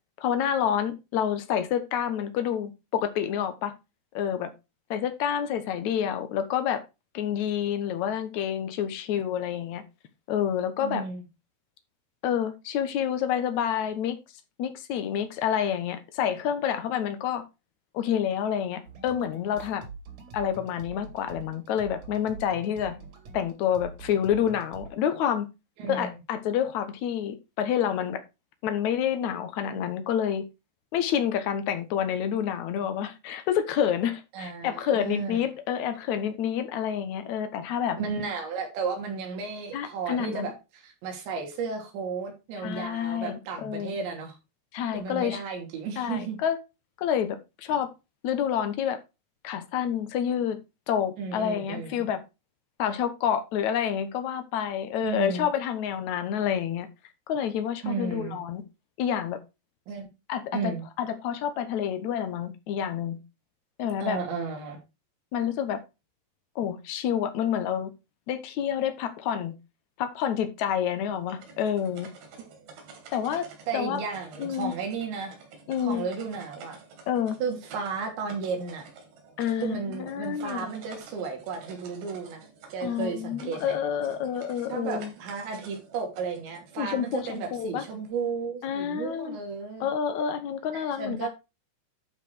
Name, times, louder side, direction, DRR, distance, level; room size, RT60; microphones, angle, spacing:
voice 1, 0.2-3.7 4.1-4.5 4.9-6.8 7.1-9.8 10.3-11.0 12.2-14.2 14.6-17.4 17.9-19.9 20.3-23.0 23.3-25.5 25.9-28.2 28.6-30.4 30.9-38.0 39.7-40.5 42.6-44.0 44.7-45.4 46.0-46.6 47.0-47.9 48.2-49.0 49.4-50.6 50.9-52.2 52.8-56.9 57.3-58.6 59.0-59.4 60.3-63.2 63.8-64.2 65.3-65.8 66.5-67.9 68.3-69.5 70.0-72.1 73.1-74.0 74.4-74.7 75.7-76.0 77.1-77.4 79.4-80.7 82.8-85.1 86.8-87.8 88.6-89.4 89.8-91.3, left 9 dB, 75° left, 9 dB, 1.7 m, -28 dB
voice 2, 10.8-11.2 25.8-26.2 34.3-35.4 38.0-44.4 44.9-46.4 51.2-52.1 55.0-55.5 57.8-58.4 59.9-60.1 60.5-60.8 64.0-64.8 72.5-72.6 73.7-75.4 75.8-76.8 77.4-78.8 79.6-83.8 84.7-89.9 90.7-91.3, right 5 dB, 85° right, 2 dB, 5.0 m, -33 dB
sound 1, 18.9-24.9, right 4 dB, 50° right, 2.7 m, -45 dB
sound 2, 71.1-88.1, right 4 dB, 70° right, 4.7 m, -50 dB
11.5 x 5.0 x 4.8 m, 0.26 s
omnidirectional pair, 5.0 m